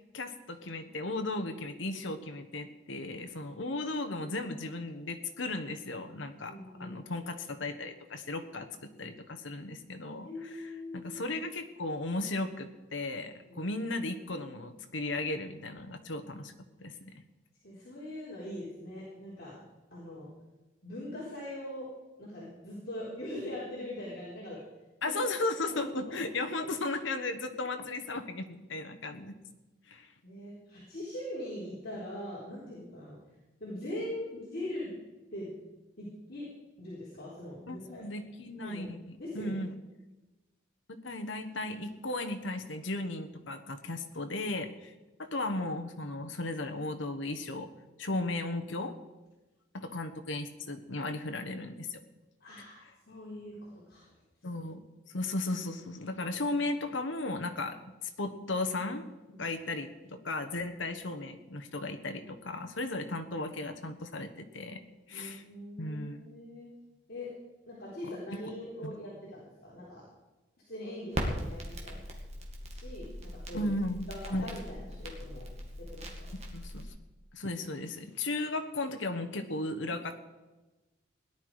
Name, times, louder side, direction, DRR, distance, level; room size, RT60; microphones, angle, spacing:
voice 1, 0.1-16.5 16.8-17.1 25.0-29.3 29.9-30.1 37.7-39.7 41.0-44.9 45.2-47.7 48.0-48.9 49.7-52.0 54.4-54.8 55.1-59.1 59.4-64.8 65.1-65.4 65.8-66.2 68.8-68.9 73.5-74.5 76.5-76.9 77.3-80.2, left 2 dB, 70° left, 7 dB, 1.3 m, -36 dB
voice 2, 6.5-6.9 10.2-11.2 17.6-19.5 19.9-20.3 20.8-21.9 22.2-24.6 25.0-25.2 25.7-26.2 27.5-27.6 30.2-33.2 33.6-34.9 35.3-35.5 36.0-36.5 36.8-38.1 38.6-38.9 39.2-39.6 52.4-54.0 54.5-54.6 59.3-59.4 65.1-66.7 67.1-67.3 67.7-70.0 70.7-72.0 72.7-73.7 74.1-75.5 75.8-76.3, left 1 dB, 50° left, -7 dB, 3.8 m, -42 dB
Crackle, 71.1-76.9, equal, 30° right, 2.1 m, -39 dB
17.5 x 11.0 x 4.9 m, 1.1 s
head